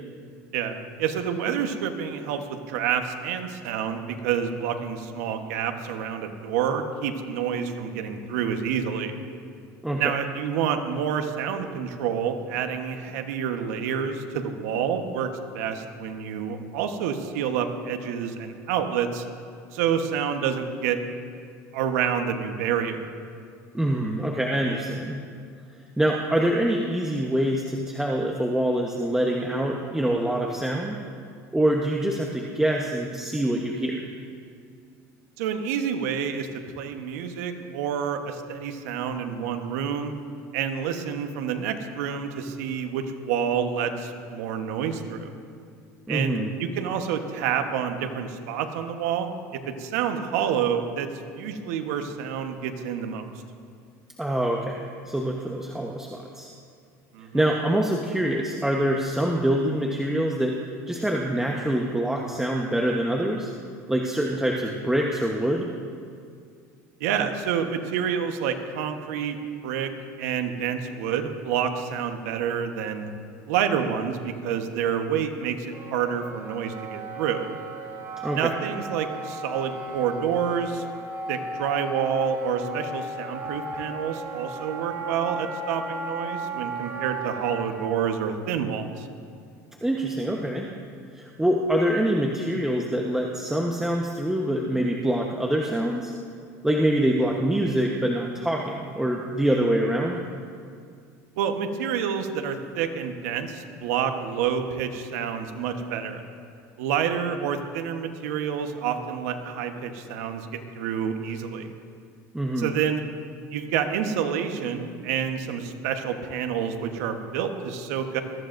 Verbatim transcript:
Yeah. Yeah, so the weather stripping helps with drafts and sound because blocking small gaps around a door keeps noise from getting through as easily. Okay. Now, if you want more sound control, adding heavier layers to the wall works best when you also seal up edges and outlets so sound doesn't get around the new barrier. Mm, okay, I understand. Now, are there any easy ways to tell if a wall is letting out, you know, a lot of sound? Or do you just have to guess and see what you hear? So, an easy way is to play music or a steady sound in one room and listen from the next room to see which wall lets more noise through. And you can also tap on different spots on the wall. If it sounds hollow, that's usually where sound gets in the most. Oh, okay. So look for those hollow spots. Now, I'm also curious, are there some building materials that just kind of naturally block sound better than others? Like certain types of bricks or wood? Yeah, so materials like concrete, brick, and dense wood block sound better than lighter ones because their weight makes it harder for noise to get through. Now, Okay. things like solid core doors, thick drywall, or special soundproof panels also work well at stopping noise when compared to hollow doors or thin walls. Interesting. Okay. Well, are there any materials that let some sounds through but maybe block other sounds? Like maybe they block music but not talking, or the other way around? Well, materials that are thick and dense block low pitched sounds much better. Lighter or thinner materials often let high pitched sounds get through easily. So Hmm. then you've got insulation and some special panels which are built to soak up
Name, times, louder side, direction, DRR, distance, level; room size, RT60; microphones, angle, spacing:
voice 1, 0.5-9.2 10.0-19.2 19.7-21.0 21.7-23.1 35.4-40.1 40.5-45.3 46.1-51.1 51.3-53.3 57.1-57.4 67.0-69.4 69.6-69.9 70.2-73.1 73.5-77.5 78.3-80.8 81.3-89.1 101.4-106.2 106.8-111.7 112.6-113.0 113.5-118.2, right 8 dB, 80° right, 6 dB, 1.2 m, -28 dB
voice 2, 9.8-10.1 23.7-25.2 26.0-31.0 31.5-34.0 46.1-46.5 54.2-56.5 57.3-63.5 63.9-65.7 78.2-78.5 89.8-90.7 91.1-96.1 96.6-100.2 112.3-112.7, right 1 dB, 5° right, -1 dB, 1.1 m, -25 dB
Wind instrument woodwind instrument, 75.7-87.8, right 2 dB, 30° right, 2.9 m, -35 dB
21.5 x 14.0 x 2.6 m, 2.2 s
supercardioid pair, 100°, 8 cm